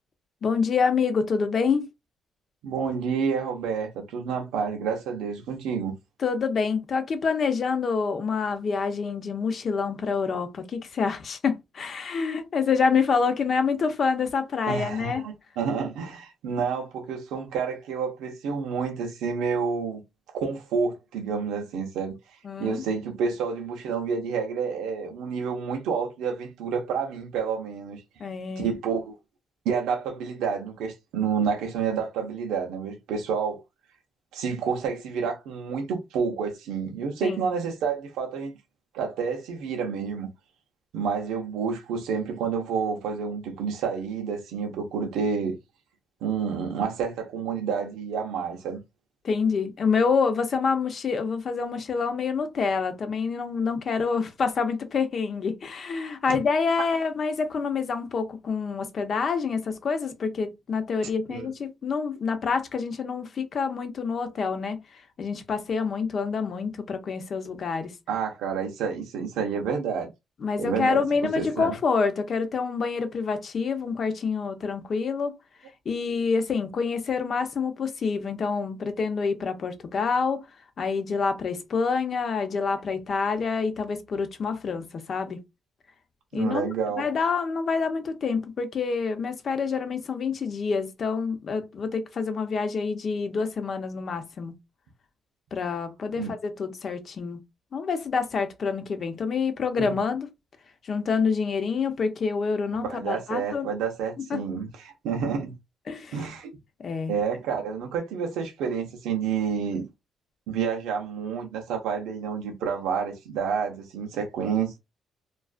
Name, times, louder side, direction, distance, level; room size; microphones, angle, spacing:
voice 1, 0.4-1.9 6.2-15.2 22.4-22.8 28.2-28.7 37.2-37.4 49.2-68.0 70.4-75.4 75.9-80.4 80.8-85.4 86.3-86.7 87.0-94.5 95.5-97.4 97.7-100.3 100.8-103.7 104.3-104.4 105.9-106.2 106.8-107.2, left 5 dB, 50° left, 0.6 m, -27 dB
voice 2, 2.6-5.9 14.7-20.0 20.3-22.2 22.6-28.0 28.6-29.2 29.6-33.6 34.3-38.5 38.9-40.3 40.9-45.6 46.2-48.8 61.3-61.5 68.1-70.1 70.6-71.0 71.4-71.7 86.3-87.0 96.2-96.3 102.7-104.7 105.0-105.5 106.1-106.6 107.1-109.8 110.5-114.8, right 6 dB, 90° right, 0.6 m, -29 dB
2.4 x 2.3 x 2.4 m
cardioid pair, 90°, 0 cm